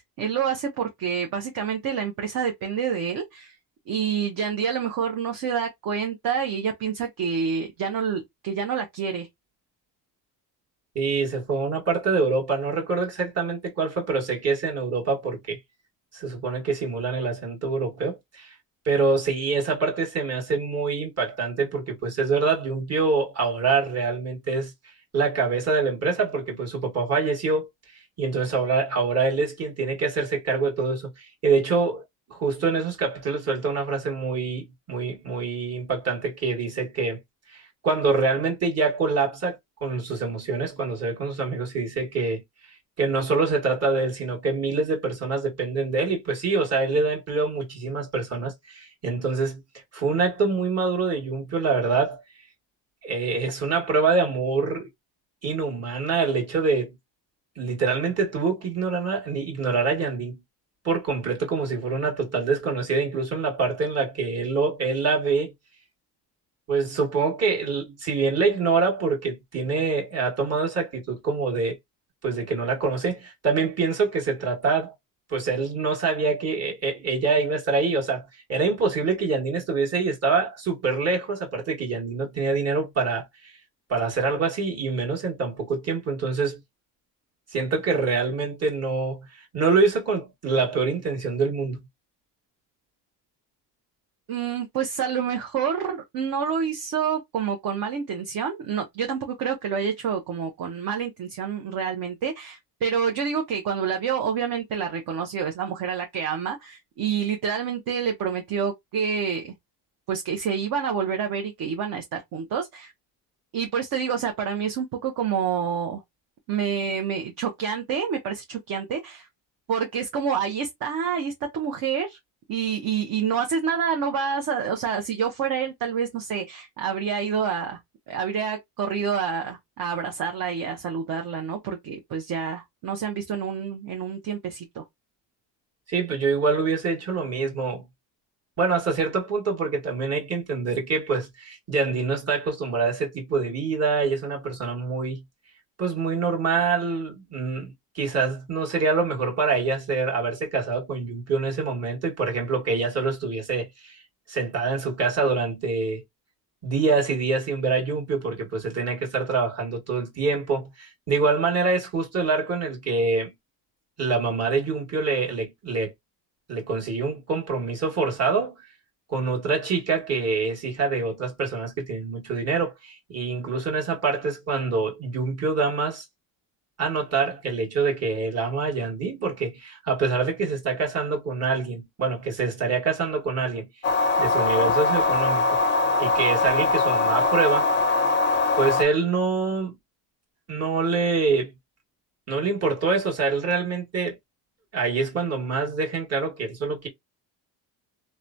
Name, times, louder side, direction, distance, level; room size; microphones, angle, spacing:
voice 1, 0.0-3.5 3.9-9.3 94.3-109.5 110.1-112.9 113.5-116.0 116.5-119.3 119.7-122.2 122.5-127.8 128.1-134.8, right 7 dB, 55° right, 0.7 m, -28 dB
voice 2, 10.9-15.6 16.1-18.5 18.8-32.0 32.3-37.2 37.5-49.6 49.9-52.2 53.0-54.9 55.4-56.9 57.6-60.4 60.8-65.5 66.7-71.8 72.2-74.9 75.3-83.5 83.9-86.6 87.5-91.8 135.9-137.8 138.6-145.2 145.8-154.0 154.3-156.0 156.6-163.3 164.0-165.9 166.5-168.6 169.1-176.0 176.8-183.7 184.2-185.6 186.0-187.7 188.6-189.8 190.5-191.5 192.3-194.2 194.7-196.9, right 4 dB, 35° right, 1.3 m, -25 dB
sound 1, 183.8-188.8, left 3 dB, 25° left, 0.4 m, -22 dB
2.9 x 2.1 x 2.4 m
cardioid pair, 110°, 43 cm